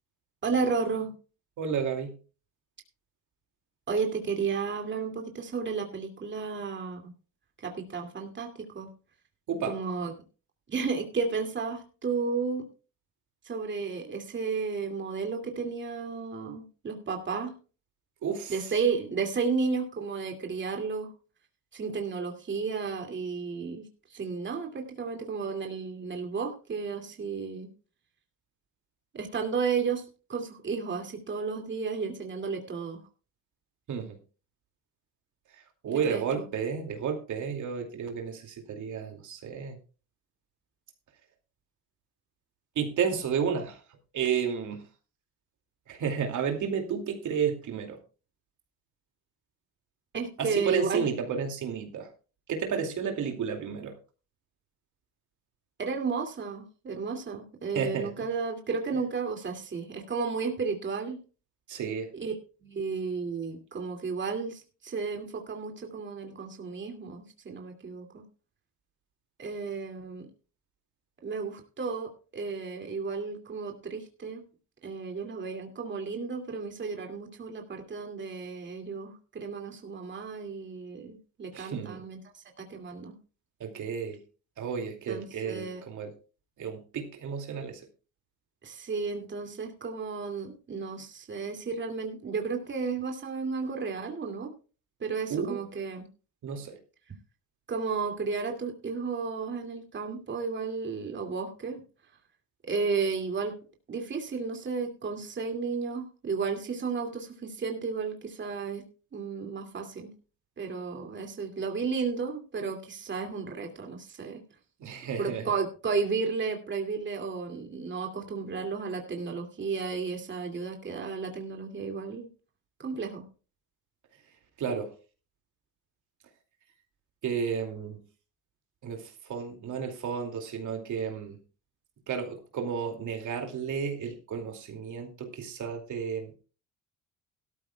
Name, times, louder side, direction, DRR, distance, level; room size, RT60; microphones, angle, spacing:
voice 1, 0.4-1.1 3.9-7.1 7.6-8.9 9.7-10.1 10.7-12.6 13.4-17.5 18.5-21.1 21.7-27.7 29.1-30.0 30.3-33.0 36.0-36.4 50.1-51.1 55.8-61.2 62.1-62.3 62.6-68.2 69.4-70.3 71.2-74.4 74.8-83.2 85.1-85.8 88.6-94.5 95.0-96.1 97.7-101.8 102.6-103.6 103.9-108.8 109.1-110.1 110.6-114.4 115.2-122.3 122.8-123.2, right 5 dB, 30° right, 3 dB, 2.6 m, -33 dB
voice 2, 1.6-2.1 9.5-9.8 18.2-18.7 33.9-34.2 35.5-39.8 42.8-44.8 45.9-48.0 50.4-52.1 52.5-54.0 57.7-58.1 61.7-62.1 81.5-82.0 83.6-84.2 84.6-86.1 86.6-87.9 95.3-95.6 96.4-96.8 114.8-115.5 124.6-124.9 127.2-128.0 128.8-131.4 132.1-136.3, right 6 dB, 55° right, 3 dB, 2.6 m, -32 dB
17.0 x 13.0 x 2.3 m, 0.34 s
cardioid pair, 130°, 35 cm